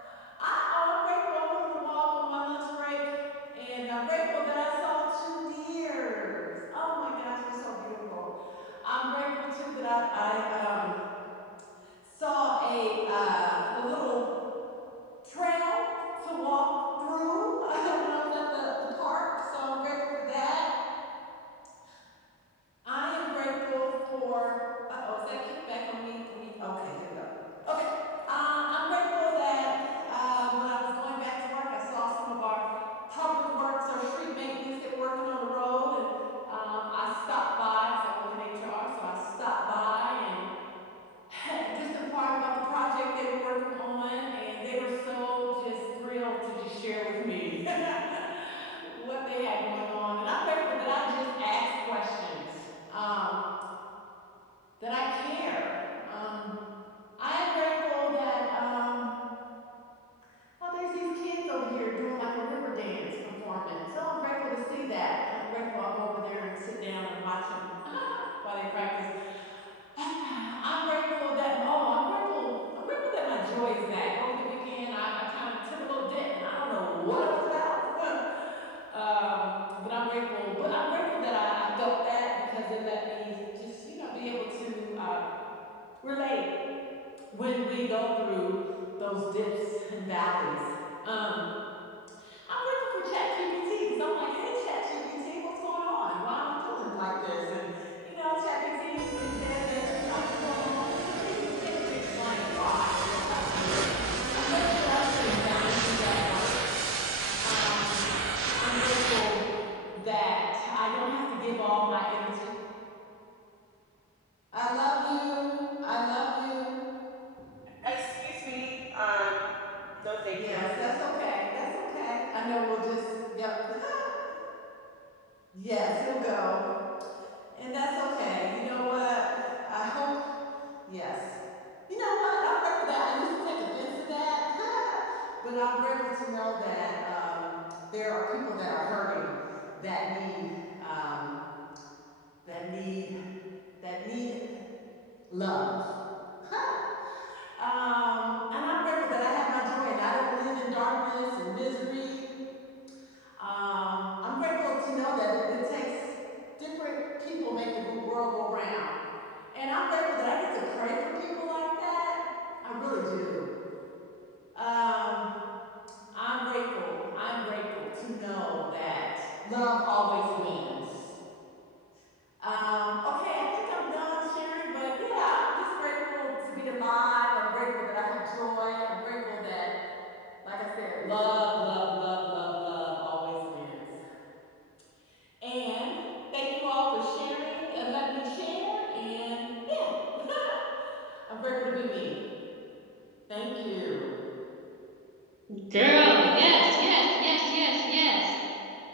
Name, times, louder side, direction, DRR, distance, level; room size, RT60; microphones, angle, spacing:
voice 1, 0.0-3.2 3.5-11.0 12.2-14.2 15.2-15.9 16.2-16.7 17.0-20.6 21.9-22.0 22.8-24.6 24.9-25.4 25.7-27.2 27.6-27.9 28.3-36.1 36.5-40.4 41.3-53.4 54.8-55.8 56.1-56.5 57.2-59.1 60.6-63.1 63.4-69.7 70.0-85.2 86.0-86.5 87.3-88.5 89.0-91.4 92.2-106.8 107.4-108.0 108.5-109.4 109.9-112.6 114.5-116.8 120.4-123.0 123.3-124.1 125.6-126.6 127.5-130.3 130.9-131.2 131.9-137.5 137.9-139.3 139.8-141.3 142.5-143.2 143.8-144.6 145.3-145.9 146.4-152.3 153.2-156.0 156.6-159.0 159.5-162.2 162.6-163.4 164.5-165.3 166.1-171.0 172.4-179.7 180.4-184.2 185.4-185.9 186.3-192.2 193.3-194.2, equal, 30° left, -6 dB, 2.1 m, -31 dB
sound 1, 99.0-109.2, right 3 dB, 85° right, 0.8 m, -31 dB
voice 2, 117.5-120.7, right 2 dB, 20° right, -3 dB, 0.6 m, -34 dB
voice 3, 195.5-198.4, right 1 dB, 35° right, -2 dB, 1.1 m, -23 dB
7.6 x 6.5 x 6.1 m, 2.9 s
head